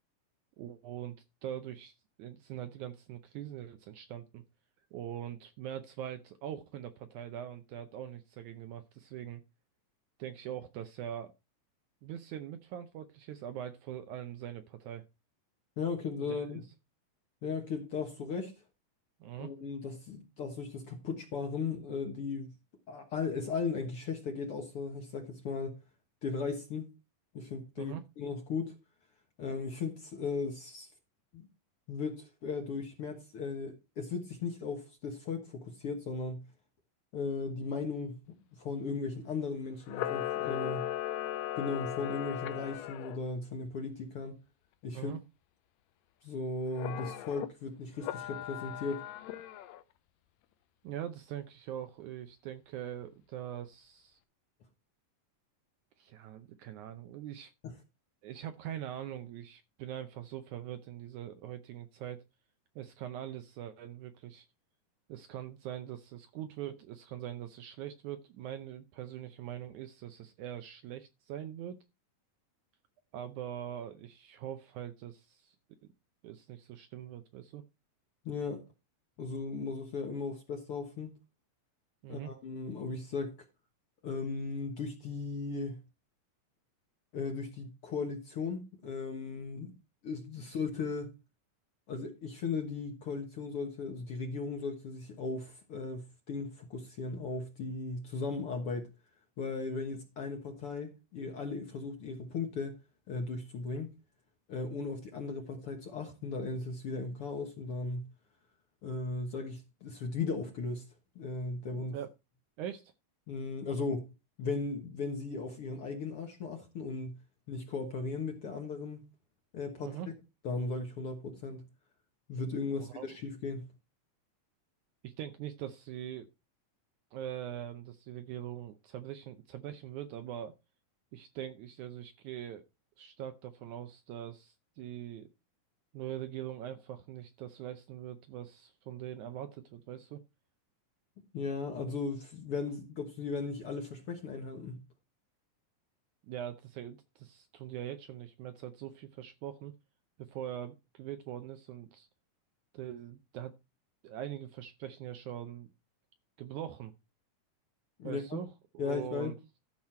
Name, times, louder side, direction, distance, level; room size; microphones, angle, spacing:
voice 1, 0.6-1.2 1.4-4.4 4.9-9.4 10.2-11.3 12.0-15.0 16.2-16.6 19.2-19.5 27.8-28.0 44.9-45.2 50.8-54.2 56.0-57.5 58.2-62.2 62.8-64.5 65.1-71.8 73.1-75.6 75.8-75.9 76.2-77.6 82.0-82.3 111.8-112.1 112.6-112.9 119.8-120.1 122.6-123.1 125.0-126.3 127.1-130.5 131.1-132.7 133.0-135.3 135.9-140.2 146.2-149.8 150.2-152.1 152.7-153.5 154.0-155.7 156.4-156.9 158.0-159.4, right 11 dB, 75° right, 1.8 m, -42 dB
voice 2, 15.8-16.6 17.4-18.5 19.4-22.6 22.9-25.8 26.2-26.9 27.3-28.8 29.4-30.9 31.3-31.4 31.9-36.5 37.1-40.9 41.6-44.4 44.8-45.1 46.2-49.1 57.6-57.7 78.3-78.6 79.2-81.1 82.1-83.4 84.0-85.8 87.1-89.7 90.0-91.1 91.9-98.9 99.4-102.8 103.1-103.9 104.5-108.1 108.8-110.9 111.2-112.0 113.3-114.1 114.4-117.2 117.5-119.0 119.5-120.0 120.4-121.7 122.3-123.7 141.3-144.8 158.0-158.4 158.8-159.3, left 4 dB, 55° left, 1.6 m, -37 dB
Camera, 39.9-43.2 46.7-47.5 48.0-49.8, left 13 dB, 80° left, 2.3 m, -37 dB
13.0 x 6.0 x 4.4 m
omnidirectional pair, 4.0 m